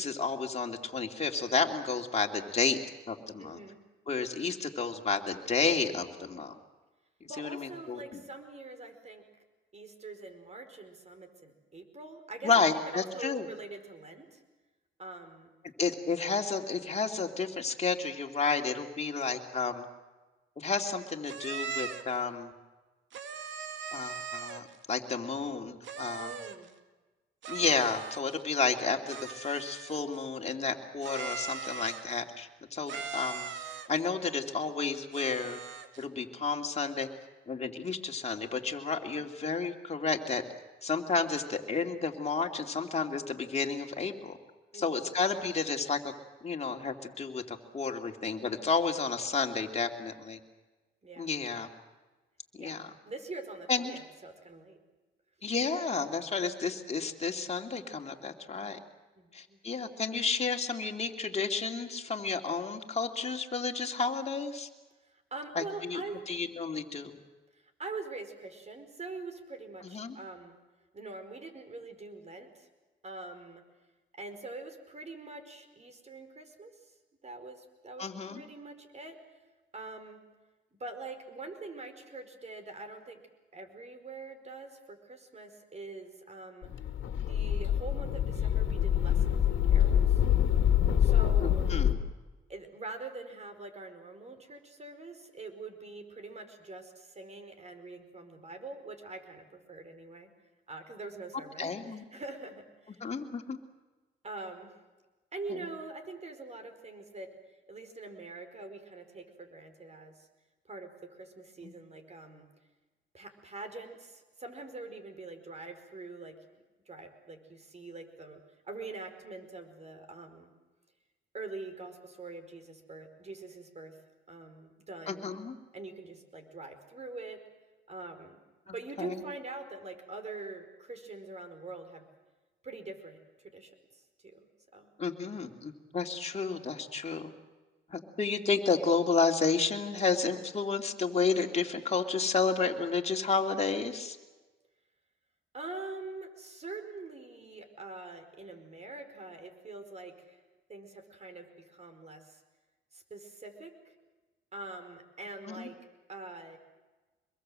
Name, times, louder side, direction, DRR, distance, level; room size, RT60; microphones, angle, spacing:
voice 1, 0.0-2.8 3.1-3.6 4.1-6.6 7.4-8.2 12.4-13.5 15.8-19.8 20.6-22.5 23.9-26.3 27.5-33.5 33.9-35.6 36.0-37.1 37.5-40.4 40.8-44.4 44.7-46.1 46.4-50.4 51.2-51.7 52.6-52.9 53.7-53.9 55.4-58.8 59.3-64.7 65.6-67.2 69.9-70.2 78.0-78.4 91.4-92.0 101.6-102.0 103.0-103.6 105.5-105.6 111.6-111.7 125.1-125.5 129.0-129.1 135.0-137.3 137.9-144.2 155.5-155.7, left 4 dB, 35° left, 3 dB, 2.9 m, -31 dB
voice 2, 3.4-3.8 7.2-9.2 9.7-12.7 12.9-14.4 15.0-15.5 26.2-26.7 44.7-45.1 51.0-51.3 52.6-54.8 55.4-55.5 59.2-59.6 65.1-66.2 67.5-70.6 70.9-72.7 73.0-73.6 74.1-76.9 77.2-79.2 79.7-80.2 80.8-83.2 83.5-86.7 87.2-90.2 91.0-91.7 92.5-100.3 100.7-103.1 104.2-104.7 105.3-107.3 107.7-110.3 110.6-112.5 113.1-116.3 116.9-120.5 121.3-124.0 124.3-125.3 125.7-127.4 127.9-128.4 128.6-132.0 132.6-134.5 134.7-134.9 145.5-150.4 150.7-152.4 152.9-153.9 154.5-155.8 156.1-156.6, right 3 dB, 35° right, 8 dB, 4.9 m, -44 dB
sound 1, 21.3-22.2 23.1-24.8 25.8-26.7 27.4-28.4 29.1-30.2 31.0-32.2 32.9-34.0 35.1-36.0, right 6 dB, 70° right, 2.2 m, -40 dB
sound 2, 86.6-91.9, left 10 dB, 75° left, 2.2 m, -26 dB
25.5 x 22.0 x 7.8 m, 1.2 s
cardioid pair, 90°, 20 cm